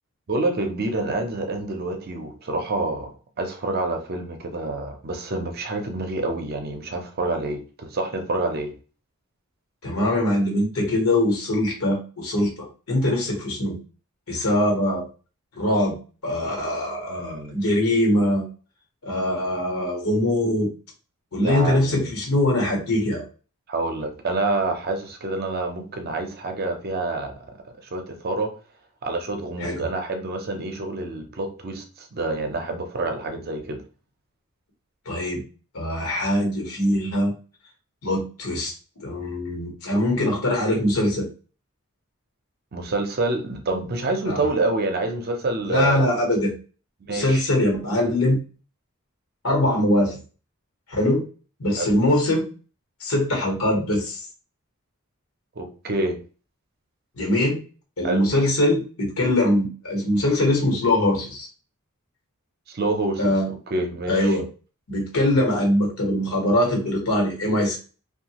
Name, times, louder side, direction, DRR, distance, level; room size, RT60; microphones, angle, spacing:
voice 1, 0.3-8.7 17.1-17.6 21.4-22.1 23.7-27.4 27.8-28.5 29.0-33.8 42.7-46.0 47.1-47.5 51.8-51.9 55.6-56.2 58.0-58.2 62.7-64.4, right 2 dB, 45° right, 4 dB, 0.6 m, -27 dB
voice 2, 9.8-13.8 14.3-15.0 15.5-16.0 16.2-18.4 19.0-20.7 21.3-23.2 29.6-29.9 35.1-35.4 35.7-37.3 38.0-38.7 39.0-41.3 44.2-44.4 45.7-46.5 47.1-48.4 49.4-50.2 51.0-51.3 51.6-52.5 53.0-54.3 57.2-57.6 58.0-61.5 63.2-63.5 64.1-64.4 64.9-67.8, left 1 dB, 85° left, 1 dB, 1.2 m, -22 dB
2.8 x 2.3 x 2.9 m, 0.37 s
head